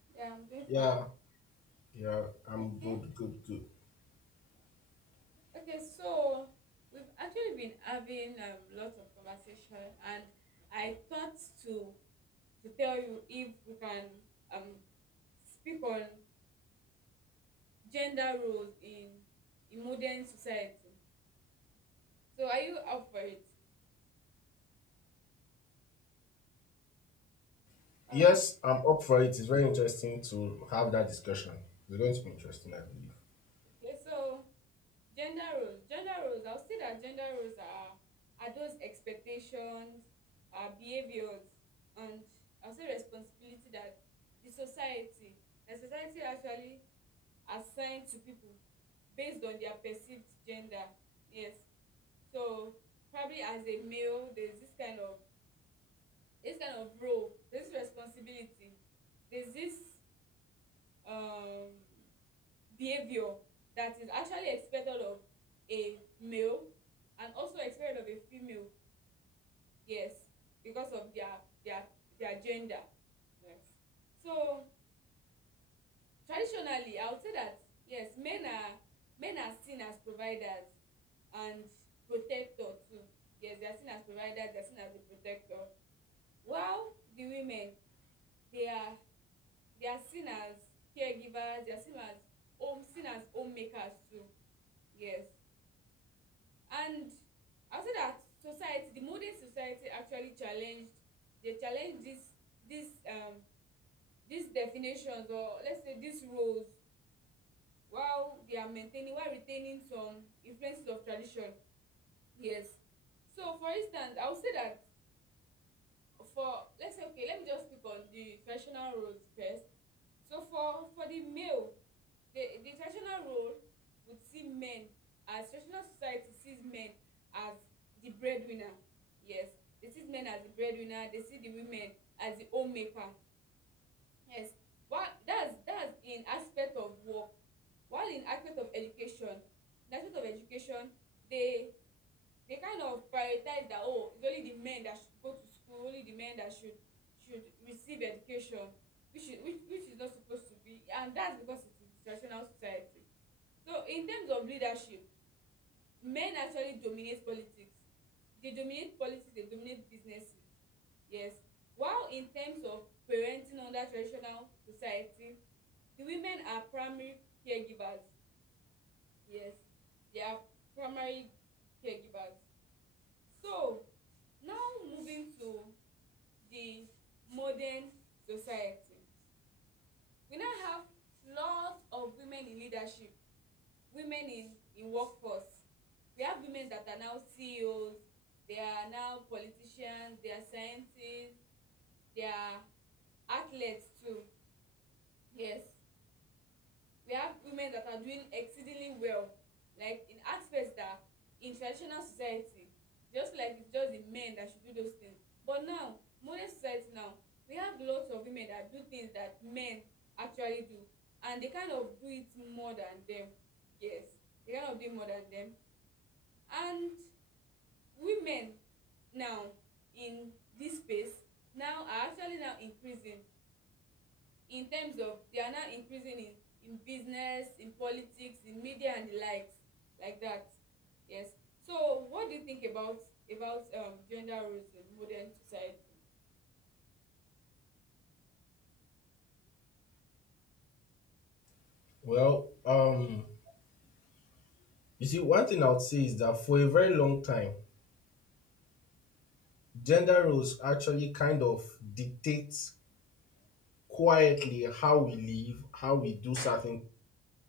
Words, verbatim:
Yeah, I'm good. How are you? Yeah, yeah, I'm Okay. good, good, good. Okay, so we've actually been having um lots of conversation, and I thought to to tell you if we can um speak on gender roles in in modern society. So are you up for it? All right. Yes, I'm up for it. It's very interesting to have that discussion. It's going to be interesting, I believe. Okay, so gender roles. Gender roles. I'll say that gender roles are are those expectations, uh, behaviors, and I'll say responsibility that the society, the society actually assign to people based on their perceived gender. Yes. So probably as a male, there's this kind of this kind of role, there's this responsibility, there's this um behavior that is actually expected of a male and also expected of a female. Yes, because of their their their gender. Yes. So traditionally I would say that yes, men are men are seen as providers and protector too. Yes, they are seen as providers, they are seen as a protector, while the women, they are they are seen as caregivers, they are seen as home seen as homemakers too. Yes. And I would say that society, the modern society actually challenged, they challenged this this um these definitions, or let's say these roles, while they are maintaining while retaining some influences of tradition. Yes. So for instance, I would say that for let's say, okay, let me just speak on the traditional roles first. So for for the male, the the traditional role would see men as traditional society sees men as the breadwinner. Yes, they see men as the breadwinner, they see the women as the homemaker. Yes. What that's that's in aspect of work. While in aspect of education, in aspect of education, they they kind of prioritize that, oh, it's only the men that should go to school, only the men that should should receive education, which is which, which is not supposed to be, and that's because it is traditional society. So in terms of leadership, men actually dominate politics, they dominate politics, they dominate businesses. Yes. While in terms of parenting under traditional society, the women are primary caregivers. Yes, they are primary caregivers. So now moving to the modern society, we now have lots of women in leadership, women in in workforce. We have women that are now C E Os, they are now politicians, they are scientists, they are athletes too. Yes, we have women that are doing exceedingly well, like in aspects that in traditional society just like it's just the men that should do those things. But now modern society, now we have lots of women that do things that men actually do, and they kind of do it more than them. Yes, they kind of do it more than them. And women now in this space now are actually now increasing in terms of, they are now increasing in in business, in politics, in media and the likes, like that. Yes. So what do you think about about um gender roles in modern society? Well, um, you see, one thing I would say is that for a very long time, gender roles actually kind of dictate quietly how we live, how we do certain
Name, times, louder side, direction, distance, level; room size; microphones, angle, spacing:
voice 1, 0.1-1.0 2.6-3.0 5.7-6.5 6.9-10.3 10.7-11.9 12.8-14.2 14.5-14.8 15.6-16.2 17.9-19.2 19.7-20.9 22.4-23.4 28.1-28.4 32.6-32.8 33.8-34.4 35.2-37.9 38.4-40.0 40.5-41.4 42.0-42.2 42.6-43.9 44.5-45.3 45.7-46.8 47.5-48.5 49.2-50.9 51.3-51.5 52.3-52.7 53.1-55.2 56.4-58.7 59.3-59.8 61.0-61.8 62.8-63.4 63.8-65.2 65.7-66.6 67.2-68.7 69.9-70.1 70.6-71.4 71.6-71.9 72.2-72.8 73.4-73.6 74.2-74.6 76.3-77.5 77.9-78.8 79.2-80.6 81.3-81.7 82.1-83.1 83.4-85.7 86.4-87.7 88.5-89.0 89.8-90.6 91.0-92.2 92.6-94.3 94.9-95.2 96.7-97.1 97.7-98.2 98.4-100.9 101.4-102.2 102.6-103.4 104.3-106.7 107.9-111.5 112.4-112.7 113.4-114.7 116.4-119.6 120.3-121.7 122.3-123.6 124.1-124.9 125.3-126.9 127.3-127.6 128.0-128.8 129.2-129.5 129.9-131.9 132.2-133.1 134.3-134.5 134.9-137.3 137.9-139.4 139.9-140.9 141.3-141.7 142.5-145.4 145.7-146.7 147.2-148.7 149.1-151.6 152.1-152.8 153.7-155.0 156.0-157.7 158.4-160.2 161.1-161.3 161.8-162.8 163.1-164.5 164.8-165.3 166.0-167.2 167.4-168.0 169.3-169.5 170.1-170.4 170.8-171.3 171.8-172.3 173.4-173.8 174.4-175.7 176.5-176.9 177.3-177.9 178.3-179.0 180.3-180.8 181.2-183.1 183.9-185.4 186.2-188.0 188.5-191.3 192.2-192.6 193.3-194.3 195.3-195.6 197.1-199.3 199.8-201.0 201.4-202.7 203.1-205.1 205.5-206.0 206.2-207.1 207.5-209.8 210.2-210.8 211.2-213.3 213.8-214.0 214.5-215.5 216.5-216.9 218.0-218.6 219.1-219.5 219.9-221.2 221.5-223.2 224.5-226.4 226.6-229.4 230.0-230.4 231.1-231.3 231.7-233.0 233.3-235.7 256.3-256.6, right 3 dB, 55° right, 0.6 m, -41 dB
voice 2, 0.7-1.0 2.0-3.6 28.1-31.6 31.9-33.1 242.0-242.4 242.6-243.2 245.0-247.5 249.7-252.7 253.9-256.8, left 5 dB, 45° left, 0.4 m, -29 dB
2.4 x 2.3 x 2.3 m
cardioid pair, 90°, 20 cm